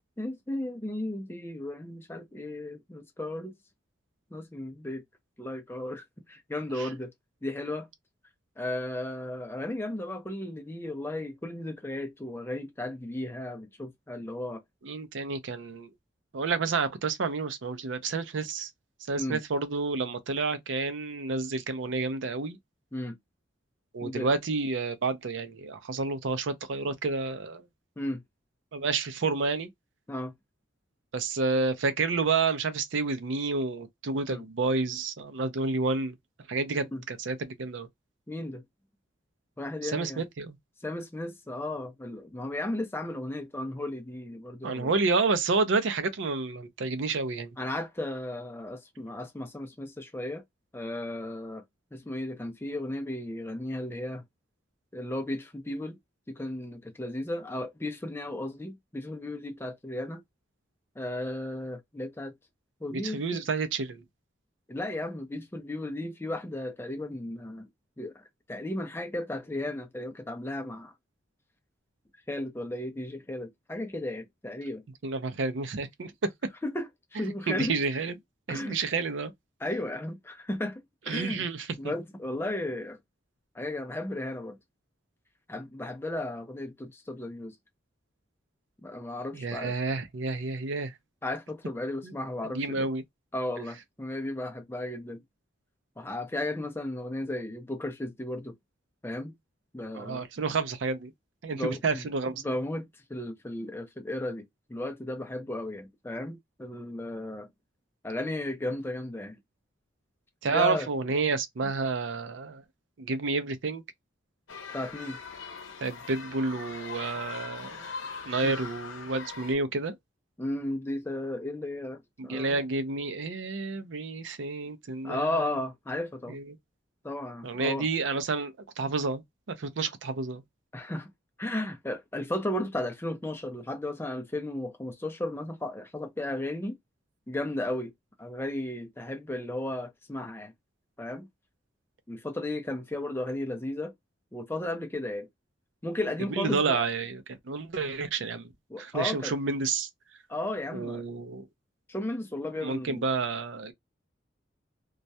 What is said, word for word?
Esse easy when shot scars nothing big like our جامدة برضه، دي حلوة. آه، أغاني جامدة بقى، كل دي والله كل دي ذكريات وأغاني بتعدي بيها بتشوفها اللي هو. مين تاني كان اقول لك مثلا؟ أنا كنت بسمع مين وما بسمعوش دلوقتي، سام سميث. سام مم. سميث برضه لما طلع كان نزل كام اغنيه جامده قوي، مم. ودلوقتي آه، بعد يعني حصل له طبعا شويه تغيرات كده، مم. ما بقاش في الفورمه يعني. اه بس آه، فاكر له بقى مش عارف stay with me و two good boys I'm not the only one، الحاجات دي كانت كانت ساعتها كانت جامده قوي. مين ده؟ واحد سام يعني سميث يا سام سميث. اه ما هو بيعمل لسه عامل اغنيه عن هولي دي برضو عن حلوه. هولي. اه بس هو دلوقتي حاجاته ما ما بتعجبنيش قوي يعني. انا قعدت آه، اسمع اسمع سام سميث شويه. آه اسمه ايه ده؟ كان في اغنيه بيغنيها اللي هي اللي هو beautiful people، دي كان كانت لذيذه. او beautiful now قصدي beautiful people دي بتاعت ريانا. آه اللي هي بتاعت بيت في بيوز بتاعت تشيلن. لا يا عم beautiful people دي في واحده تقريبا آه، تقريبا حاجه كده بتاعت ريانا تقريبا، كانت عاملاها مع خالد ولا ايه؟ دي جي خالد حاجه كده يعني تقريبا. نعم خالد. مين خالد؟ اسمه دي خالد. جي خالد. اسمه دي جي خالد اه. ايوه يا عم. بس والله حاجه انا بحب ريهانه برضه، بحب بحب لها اغنيه دونت ستوب ذا ميوزك. ما ما اعرفش بقى، ياه ياه ياه ياه قاعد فتره بقالي بسمعها ما اعرفش قديم ليه. قوي. اه والله الاغنيه دي بحبها جدا. وح- في حاجات مثلا اغنيه زي بوكر فيس دي برضه، فاهم؟ ب- اه ألفين وخمسة الحاجات دي، الحاجات دي ب- بتاع ألفين وخمسة. بموت في ال في ال في الايرا دي، في الوقت ده بحبه قوي يعني، فاهم؟ الاغاني جامده جامده يعني. تعرف يا أغنية اسمها Give me everything بتاعت مين؟ بتاعت بيتبول وناير وواد سموني وكده، امم دي تا- ايه اللي هي؟ اللي اه هي Give me everything tonight. اه آه، عارفها طبعا طبعا. الأغنية اه دي أنا مثلا كنت حافظها ألفين واتناشر، كنت حافظها. الفترة برضو بتاعت ألفين واتناشر لحد مثلا ألفين وخمستاشر مثلا ح- حصل فيها أغاني جامدة أوي، أغاني تحب اللي هو تسمعها يعني، فاهم؟ الفترة دي كان فيها برضو أغاني لذيذة، والفترة قبل كده يعني ممكن القديم مين اللي خالص بقى. طالع؟ كان ون دايركشن يا عم. و- اه ماشي، كان وشون مندس، اه يا عم وممكن شون مندس والله بيعمل. بقى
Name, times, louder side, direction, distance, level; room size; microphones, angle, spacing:
voice 1, 0.2-3.5 4.3-5.0 5.4-7.1 7.4-7.9 8.6-14.6 19.2-19.4 22.9-23.2 24.0-24.3 28.0-28.2 30.1-30.3 34.3-34.4 36.9-37.0 38.3-38.6 39.6-40.2 40.8-44.9 47.6-50.4 50.7-51.6 51.9-54.2 54.9-56.0 56.3-60.2 61.0-62.3 62.8-63.4 64.7-67.7 68.0-70.9 72.3-74.8 76.6-77.8 78.5-78.8 79.6-81.5 81.8-83.0 83.5-84.6 85.5-87.6 88.8-89.7 91.2-92.9 93.3-95.2 96.0-98.5 99.0-99.3 99.7-100.2 101.5-102.1 102.4-107.5 108.0-109.4 110.5-110.9 114.7-115.2 118.4-118.6 120.4-122.6 125.0-126.4 127.0-127.9 130.7-131.1 131.4-136.8 137.3-137.9 138.2-140.5 141.0-141.3 142.1-143.9 144.3-145.3 145.8-146.8 148.7-149.3 150.3-151.0 151.9-153.1, left 1 dB, 10° left, 0.4 m, -34 dB
voice 2, 14.8-15.9 16.3-18.7 19.0-22.6 23.9-27.6 28.7-29.7 31.1-36.1 36.5-37.9 39.8-40.6 44.6-47.6 62.9-64.0 75.0-76.3 77.5-78.1 78.5-79.3 81.1-81.9 89.3-90.9 92.0-92.1 92.5-93.0 99.9-101.1 101.4-102.4 110.4-112.6 113.0-113.8 115.8-117.7 118.3-120.0 122.2-125.5 126.3-126.6 127.4-129.2 129.6-130.4 146.4-148.5 148.8-149.9 150.7-151.5 152.6-153.7, right 4 dB, 75° right, 0.5 m, -30 dB
school ambience, 114.5-119.5, left 5 dB, 80° left, 0.7 m, -41 dB
2.3 x 2.1 x 2.6 m
head